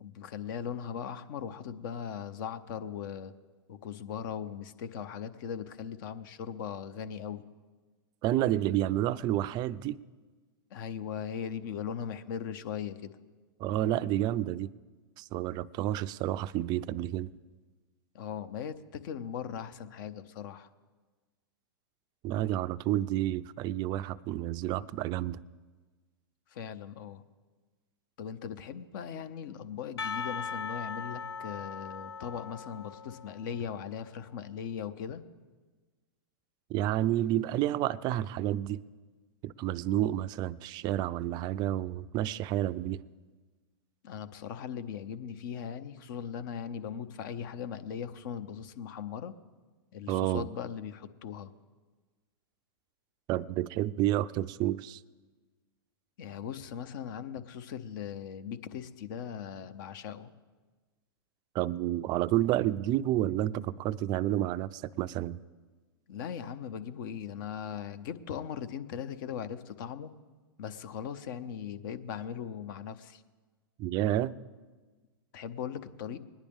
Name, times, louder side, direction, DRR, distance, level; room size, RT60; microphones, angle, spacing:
voice 1, 0.0-3.3 3.7-7.4 10.7-13.1 18.1-20.7 26.5-27.2 28.2-35.2 44.0-49.3 49.9-51.5 56.2-60.3 66.1-70.1 70.6-73.2 75.3-76.2, left 8 dB, 55° left, 11 dB, 0.7 m, -39 dB
voice 2, 8.2-10.0 13.6-14.7 15.2-17.3 22.2-25.4 36.7-38.8 39.4-43.0 50.1-50.5 53.3-55.0 61.5-65.4 73.8-74.3, right 13 dB, 35° right, 15 dB, 0.4 m, -30 dB
Percussion, 30.0-33.9, left 5 dB, 90° left, 0.5 m, -39 dB
20.0 x 10.0 x 3.6 m, 1.3 s
hypercardioid pair, 115°, 13 cm